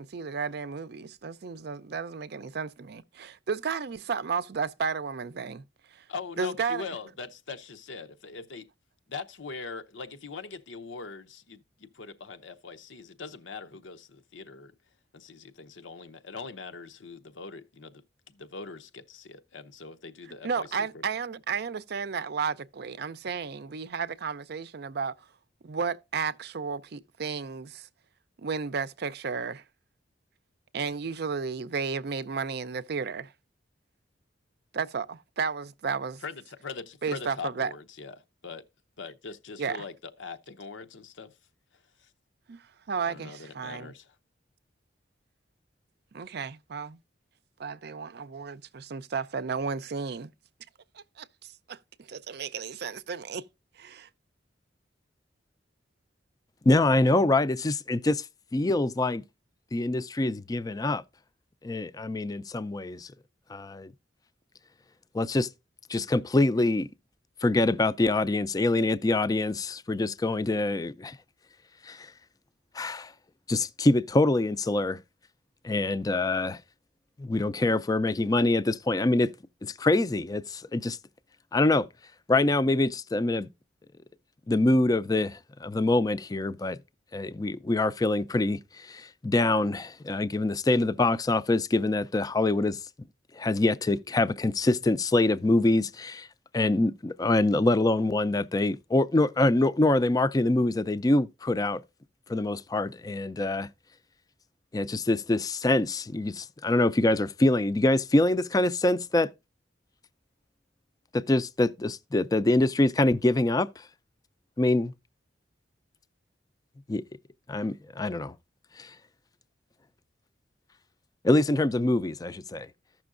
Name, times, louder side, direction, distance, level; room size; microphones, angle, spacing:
voice 1, 0.0-5.6 5.9-6.0 6.4-6.8 20.4-25.2 25.6-27.9 28.4-29.6 30.7-33.3 34.7-36.2 37.0-37.7 39.6-39.8 42.5-43.9 46.1-47.0 47.6-50.3 50.9-53.5 53.8-54.1, right 5 dB, 60° right, 0.5 m, -33 dB
voice 2, 6.1-8.7 9.1-14.7 15.1-18.0 18.3-21.0 36.2-38.2 38.4-38.6 39.0-41.4 42.0-42.1 43.1-44.2, left 4 dB, 90° left, 0.8 m, -41 dB
voice 3, 56.7-58.3 58.5-59.2 59.7-61.0 61.6-63.1 63.5-63.9 65.1-65.5 65.9-66.9 67.4-71.2 71.8-72.1 72.7-73.1 73.5-75.0 75.6-76.6 77.2-79.3 79.6-81.0 81.5-81.9 82.3-83.5 84.5-86.8 87.1-92.8 93.3-96.3 96.5-101.8 102.3-103.7 104.7-109.3 111.1-113.9 114.6-114.9 116.9-117.0 117.5-118.3 118.8-119.0 121.2-122.7, left 2 dB, 20° left, 0.4 m, -25 dB
14.5 x 6.0 x 2.5 m
head